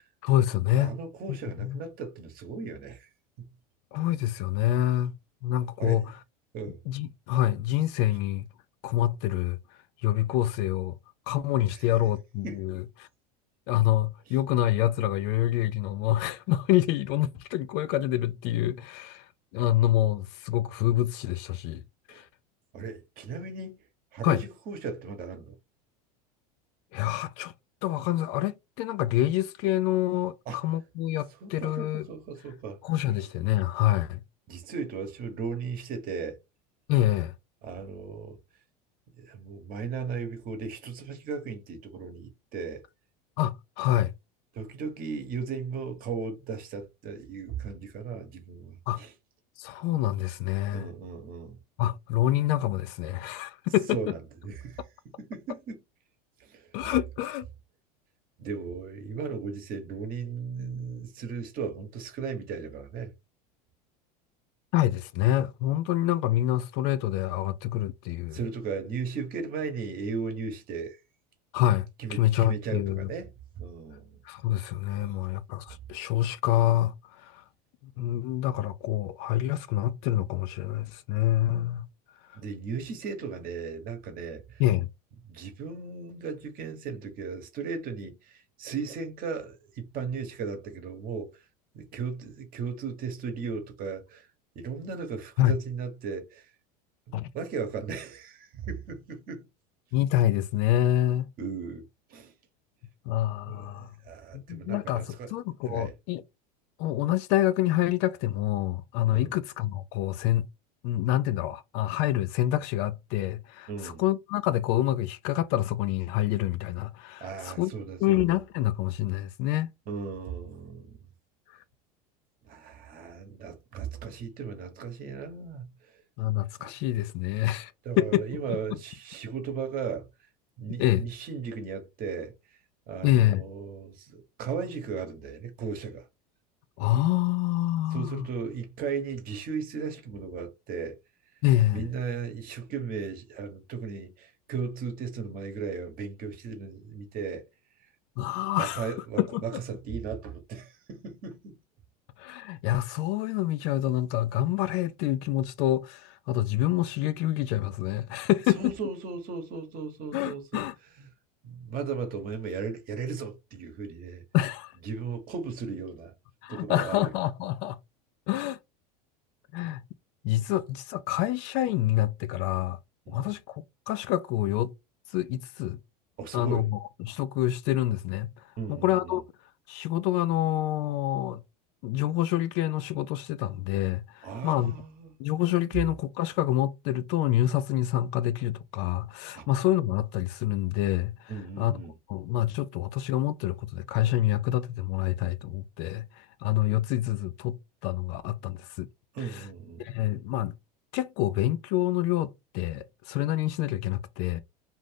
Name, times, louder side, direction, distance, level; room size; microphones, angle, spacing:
voice 1, 0.2-0.9 1.3-1.8 3.9-5.1 5.4-6.1 6.9-8.5 8.8-9.6 10.0-11.0 11.3-13.1 13.7-19.2 19.5-21.8 22.1-22.2 24.2-24.4 26.9-27.5 27.8-32.1 32.8-34.2 36.9-37.3 43.4-44.1 48.9-49.0 49.6-50.9 51.8-54.0 56.7-57.5 64.7-68.4 71.5-73.1 74.3-77.4 78.0-81.9 84.6-84.9 95.4-95.6 97.1-97.3 99.9-101.3 103.1-103.9 104.3-106.2 106.8-110.5 110.8-117.7 118.0-119.7 126.2-127.7 128.0-128.4 130.8-131.1 133.0-133.4 136.8-138.3 141.4-141.8 148.2-149.4 152.2-158.7 160.1-160.7 164.3-164.7 166.4-167.8 168.3-168.6 169.5-169.8 170.2-172.8 173.1-174.7 175.1-175.8 176.3-178.3 178.7-179.2 179.7-181.4 181.8-184.7 185.2-191.7 192.1-198.9 199.2-199.4 199.8-200.5 200.9-204.4, left 13 dB, 55° left, 0.4 m, -27 dB
voice 2, 0.8-3.1 3.4-3.5 5.8-6.1 6.5-6.8 12.4-12.6 22.1-22.2 22.7-23.8 24.1-25.5 30.5-30.6 31.4-32.8 34.5-36.4 37.6-38.4 39.2-42.8 44.5-49.1 50.7-51.6 53.9-54.8 55.2-55.8 56.4-56.7 58.4-63.1 68.3-71.0 72.0-74.2 82.3-84.6 85.3-91.4 91.7-94.3 94.5-96.5 97.3-99.5 101.4-102.3 103.5-105.3 105.7-105.9 109.1-109.3 113.7-114.0 117.2-118.2 119.9-121.0 122.4-125.7 126.6-126.7 127.8-130.1 130.6-132.3 132.9-136.1 137.9-141.0 141.7-147.4 148.6-151.6 158.5-160.6 161.0-161.1 161.4-164.2 164.8-166.1 166.5-167.1 173.1-173.2 176.2-176.7 178.6-179.2 184.2-185.1 189.3-189.5 191.3-191.9 199.1-199.9, right 5 dB, 45° right, 1.0 m, -36 dB
2.6 x 2.6 x 3.4 m
hypercardioid pair, 100°, 21 cm